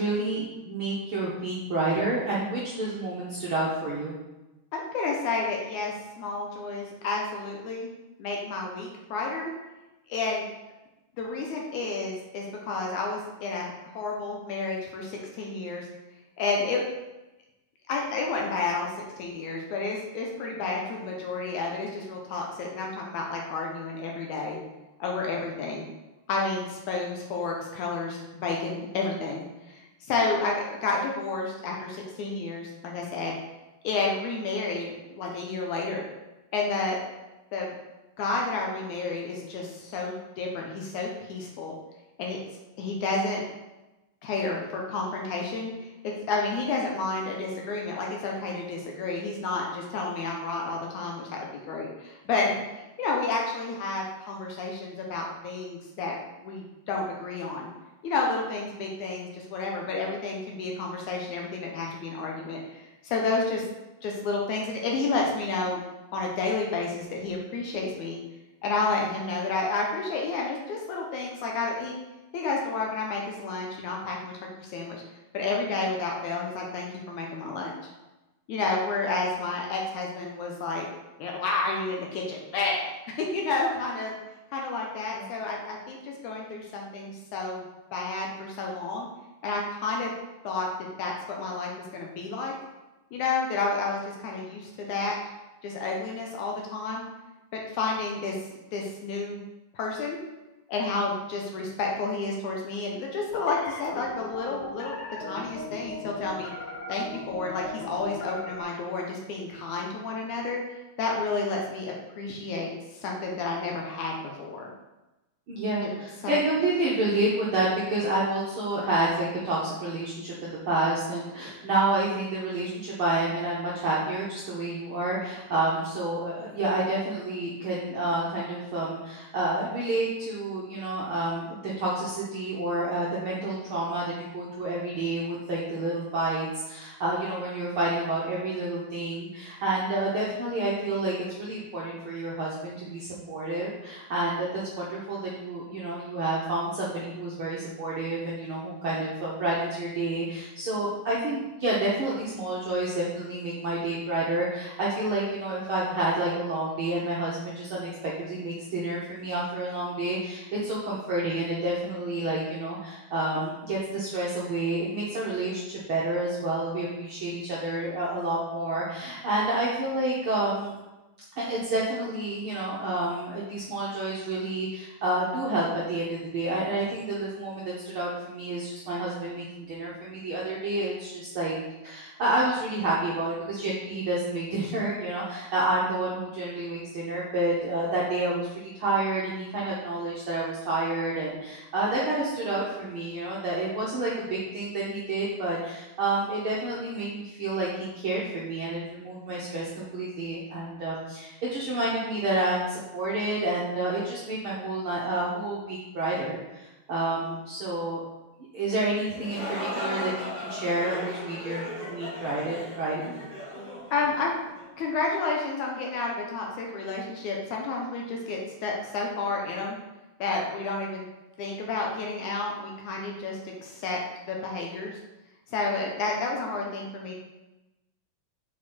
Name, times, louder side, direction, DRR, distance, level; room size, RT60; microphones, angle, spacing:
voice 1, 0.0-4.1 85.1-85.3 115.5-170.7 171.4-181.5 181.8-208.1 208.5-213.1, right 2 dB, 80° right, -6 dB, 1.2 m, -29 dB
voice 2, 4.7-7.9 8.2-9.5 10.1-10.4 11.2-15.9 16.4-16.8 17.9-24.6 25.0-25.9 26.3-33.4 33.8-36.1 36.5-37.0 37.5-37.8 38.2-41.8 42.2-42.4 42.8-43.4 44.2-57.7 58.0-63.6 64.0-65.8 66.1-68.2 68.6-71.9 72.3-75.0 75.3-77.7 78.5-80.9 81.2-84.1 84.5-87.6 87.9-89.1 89.4-90.1 90.4-90.7 91.0-92.5 93.1-95.2 95.6-97.0 97.7-98.5 98.7-99.4 99.7-100.2 100.7-106.5 106.9-114.7 115.8-115.9 116.2-116.3 213.9-214.4 214.8-219.8 220.2-221.1 221.4-224.0 224.3-225.0 225.5-227.2, left 3 dB, 75° left, 0 dB, 2.1 m, -30 dB
sound 1, 103.3-108.6, left 2 dB, 90° left, 1.1 m, -38 dB
sound 2, 209.0-214.7, left 1 dB, 15° left, 1.9 m, -36 dB
6.3 x 4.7 x 4.3 m, 1.0 s
omnidirectional pair, 3.9 m